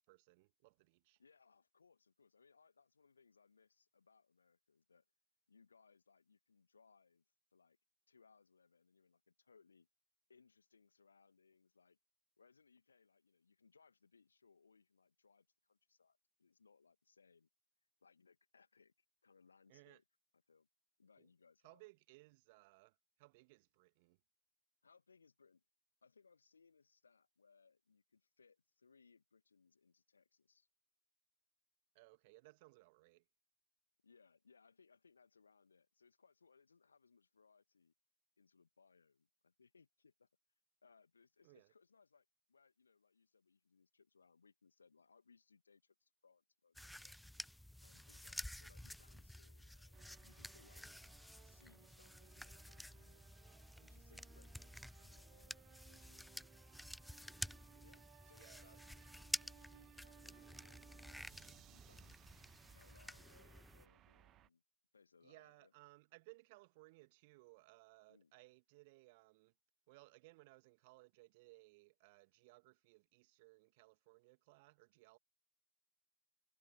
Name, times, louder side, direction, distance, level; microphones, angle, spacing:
voice 1, 0.1-1.2 19.7-20.0 21.2-21.3 21.6-24.2 31.9-33.2 41.4-41.7 58.3-58.8 65.2-69.5 69.9-75.2, right 24 dB, 50° right, 2.1 m, -63 dB
voice 2, 1.2-5.1 5.5-7.2 7.5-7.8 8.1-9.9 10.3-12.0 12.4-17.5 18.0-20.0 20.5-20.7 21.0-21.8 24.8-25.6 26.0-30.7 34.0-37.9 38.4-40.3 40.8-47.2 47.8-50.9 51.4-53.2 53.8-56.2 57.8-58.8 59.4-62.2 62.7-64.6 64.9-65.7 68.1-68.3, left 5 dB, 75° left, 1.9 m, -70 dB
sound 1, 46.8-63.9, left 1 dB, ahead, 0.7 m, -51 dB
sound 2, 49.9-64.5, right 13 dB, 30° right, 0.5 m, -65 dB
figure-of-eight pair, 90°, 0 cm